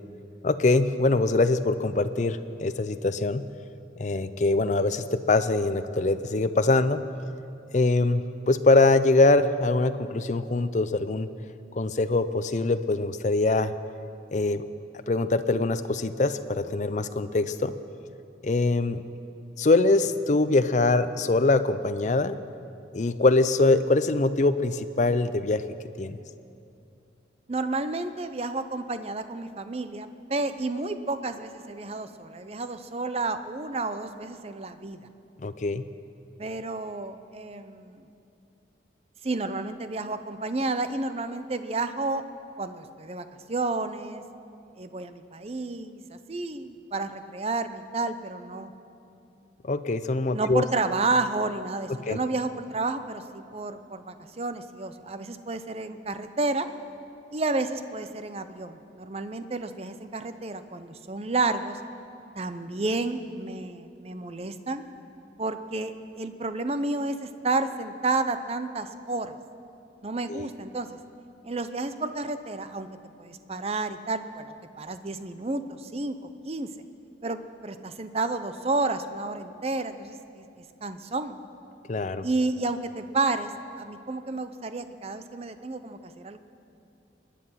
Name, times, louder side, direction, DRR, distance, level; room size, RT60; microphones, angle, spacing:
voice 1, 0.4-3.4 4.0-7.0 7.7-11.3 11.8-13.7 14.3-14.6 15.1-17.7 18.4-19.0 19.6-22.4 22.9-25.6 26.0-26.2 35.4-35.8 49.6-50.6 52.0-52.2 70.3-70.5 81.9-82.3, left 2 dB, 40° left, 11 dB, 0.5 m, -23 dB
voice 2, 27.5-35.0 36.4-38.1 39.2-42.2 42.6-44.2 44.8-48.7 50.3-56.7 57.3-61.8 62.4-64.8 65.4-69.3 70.0-71.0 71.4-72.9 73.2-76.2 76.4-76.7 77.2-80.5 80.8-81.4 82.2-86.4, right 3 dB, 35° right, 10 dB, 0.6 m, -31 dB
22.5 x 10.0 x 5.7 m, 2.6 s
head